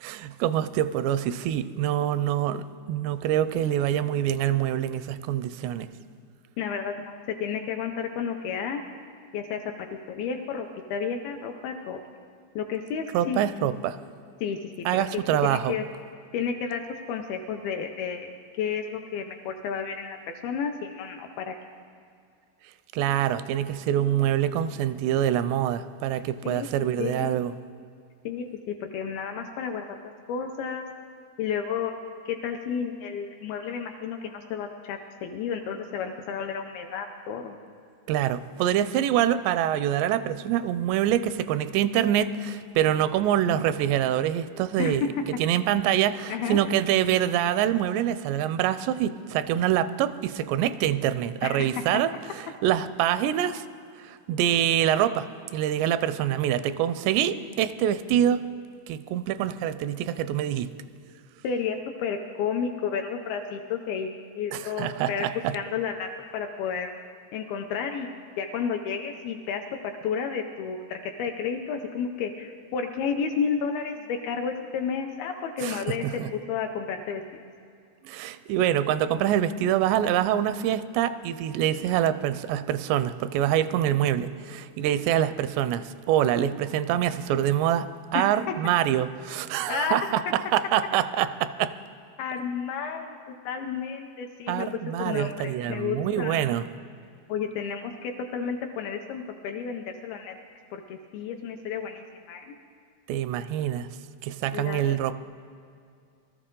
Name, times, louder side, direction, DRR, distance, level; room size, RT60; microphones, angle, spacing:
voice 1, 0.0-5.9 13.1-14.0 14.9-15.7 22.9-27.5 38.1-45.1 45.4-53.6 54.0-58.4 58.9-60.7 64.5-65.6 75.6-76.3 78.0-87.9 88.1-91.7 94.5-96.7 103.1-103.9 104.2-105.1, right 11 dB, 85° right, 13 dB, 2.7 m, -25 dB
voice 2, 6.6-8.8 9.3-12.0 12.6-13.4 14.4-15.1 15.4-15.8 16.3-16.8 17.1-20.2 20.4-21.6 26.4-26.7 27.0-27.3 28.3-30.0 30.3-30.9 31.4-32.0 32.3-37.6 44.8-45.3 46.3-46.6 51.4-51.7 61.4-65.3 65.5-66.9 67.3-77.2 88.1-88.3 89.7-90.1 92.2-93.2 93.5-94.7 95.0-96.4 97.3-100.3 100.7-102.5 104.5-105.0, left 6 dB, 80° left, 4 dB, 2.3 m, -31 dB
20.5 x 13.5 x 3.8 m, 2.4 s
omnidirectional pair, 4.9 m